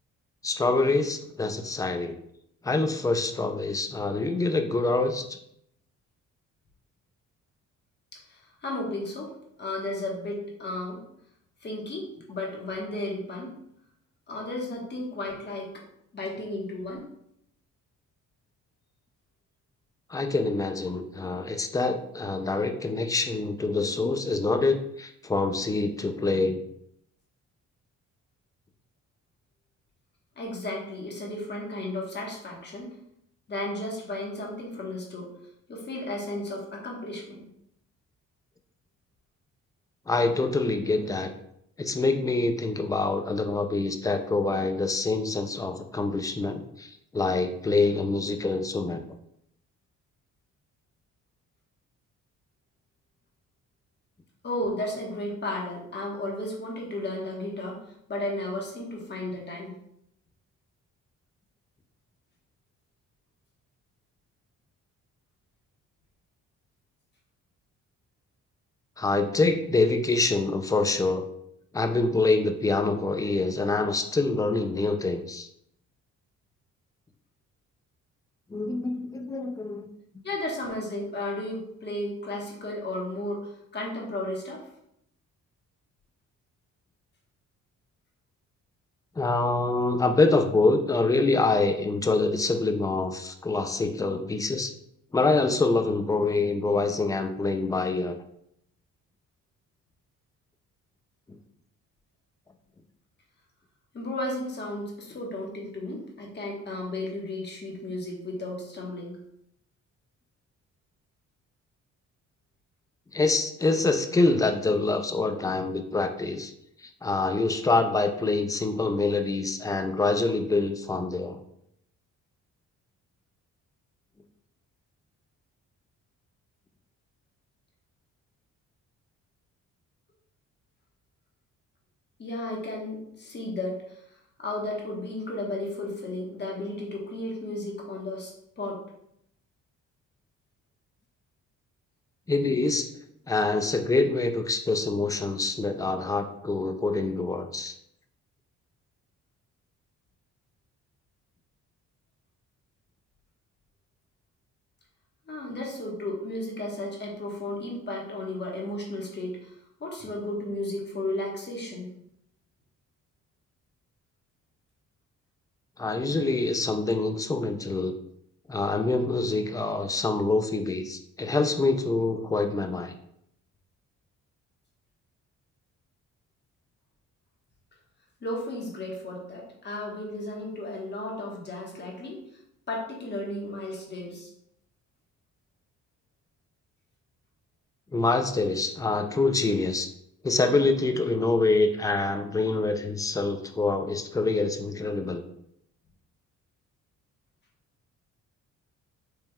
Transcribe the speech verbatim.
Strawberries? That's exciting. I love fresh strawberries. Uh, do you get a good harvest? I'm hoping so. Uh, there's a bit uh, finky, but when they ripen, uh, there's nothing quite like biting into one. I can imagine. Uh, it's that uh, direct connection to the source, is not it? From seed to plate. Exactly, it's a different kind of satisfaction than just buying something from the store. You feel a sense of accomplishment. I totally get that. It's make me think about other hobbies that provide the same sense of accomplishment, like playing a musical instrument. Oh, that's a great paddle. I've always wanted to learn the guitar, but I never seem to find the time. I take dedication for sure. I've been playing the piano for years and I'm still learning new things. Yeah, that's amazing. Uh, do you play classical or more contemporary stuff? Um, a bit of both. Uh, really, I enjoy the discipline of classical pieces, but I also love improving, improvising and playing by ear. Improvising sounds so daunting to me. I can uh, barely read sheet music without stumbling. It's, it's a skill that develops over time with practice. Uh, you start by playing simple melodies and gradually build from there. Yeah, I can see that. How that would be incredibly fulfilling. The ability to create music on the spot. It is, and it's a great way to express emotions that are hard to put into words. Ah, that's so true. Music has such a profound impact on your emotional state. What's your go to music for relaxation? Uh, usually, it's something instrumental, uh, ambient music, or some lofi bass. It helps me to quiet my mind. Lo-fi is great for that. I've been listening to a lot of jazz lately, particularly Miles Davis. Miles Davis, a true genius. His ability to innovate and reinvent himself throughout his career is incredible.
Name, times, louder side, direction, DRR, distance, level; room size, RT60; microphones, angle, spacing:
voice 1, 0.4-2.2 2.6-5.4 20.1-26.6 40.1-41.3 41.8-49.0 69.0-71.3 71.7-75.5 78.5-79.9 89.2-94.7 95.1-98.2 113.1-116.5 116.8-121.4 142.3-142.9 143.3-147.7 165.8-167.9 168.5-172.9 187.9-189.9 190.2-195.2, left 3 dB, 10° left, 7 dB, 0.4 m, -25 dB
voice 2, 8.3-11.1 11.6-13.6 14.3-15.8 16.1-17.1 30.4-33.0 33.5-35.4 35.7-37.4 54.4-57.8 58.1-59.8 80.2-84.7 103.9-109.2 132.2-134.0 134.4-138.8 155.3-159.5 159.8-161.9 178.2-182.3 182.7-184.3, left 1 dB, 35° left, -1 dB, 1.2 m, -34 dB
4.7 x 3.2 x 2.3 m, 0.74 s
cardioid pair, 90°, 30 cm